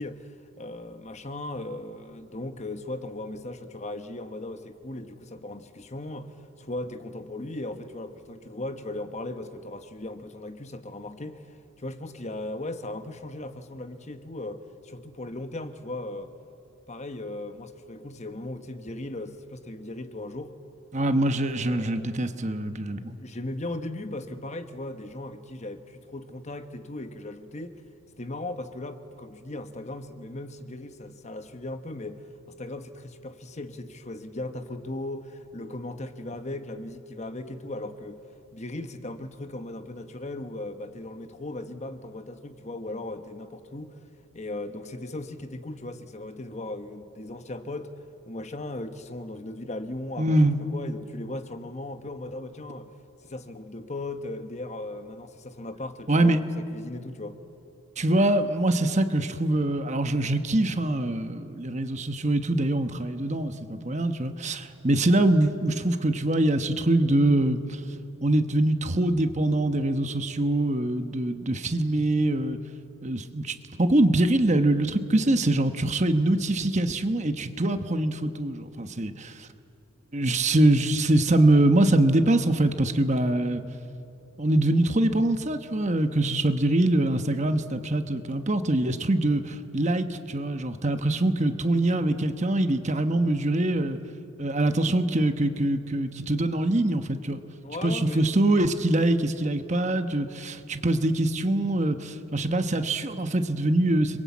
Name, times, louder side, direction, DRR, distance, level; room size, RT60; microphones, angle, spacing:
voice 1, 0.0-16.3 16.9-20.6 21.2-22.3 23.1-27.8 28.2-38.2 38.5-44.0 44.3-47.9 48.3-52.9 53.2-57.4 97.6-98.3, left 2 dB, 30° left, 9 dB, 1.1 m, -37 dB
voice 2, 20.9-23.2 50.2-50.6 56.1-56.4 58.0-67.8 68.2-72.6 73.0-79.5 80.1-83.6 84.4-94.0 94.4-97.4 97.8-104.2, right 1 dB, 30° right, 8 dB, 1.1 m, -24 dB
29.5 x 22.5 x 8.5 m, 2.7 s
head